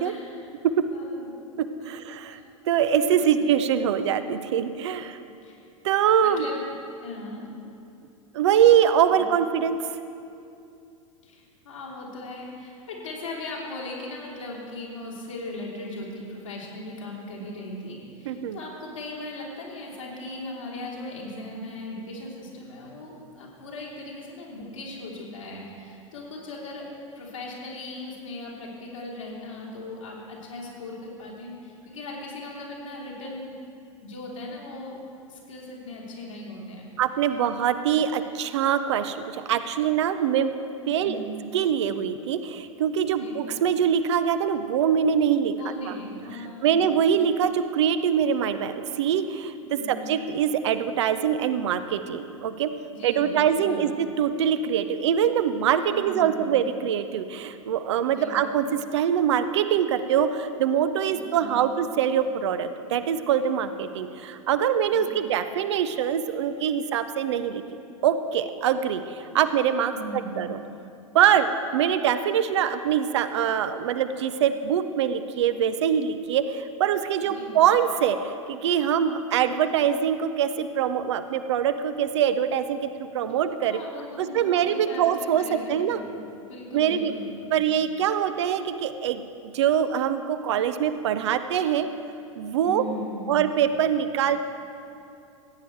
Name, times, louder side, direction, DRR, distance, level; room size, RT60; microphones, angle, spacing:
voice 1, 0.0-0.5 0.9-1.4 1.8-1.9 2.3-2.5 3.2-3.4 5.4-5.6 6.2-6.6 7.0-7.4 9.1-9.2 11.2-26.9 27.1-33.5 34.0-35.0 35.3-36.9 40.9-41.4 43.1-43.4 45.5-47.1 49.6-50.1 52.9-54.0 55.9-56.5 58.1-58.4 61.0-61.8 64.9-65.2 69.9-70.4 77.2-77.5 83.6-86.1 86.5-87.6 92.6-93.4, left 1 dB, 70° left, -4 dB, 3.0 m, -39 dB
voice 2, 1.6-2.4 2.7-5.2 5.8-6.4 8.3-9.8 18.3-18.6 37.0-40.5 40.9-41.2 41.5-45.5 45.9-46.0 46.3-52.7 53.0-67.6 68.0-70.6 71.1-83.8 84.2-86.0 86.7-87.1 87.5-91.9 92.4-92.8 93.3-94.5, right 9 dB, 55° right, 10 dB, 0.6 m, -24 dB
15.5 x 9.2 x 4.5 m, 2.6 s
figure-of-eight pair, 90°, 17 cm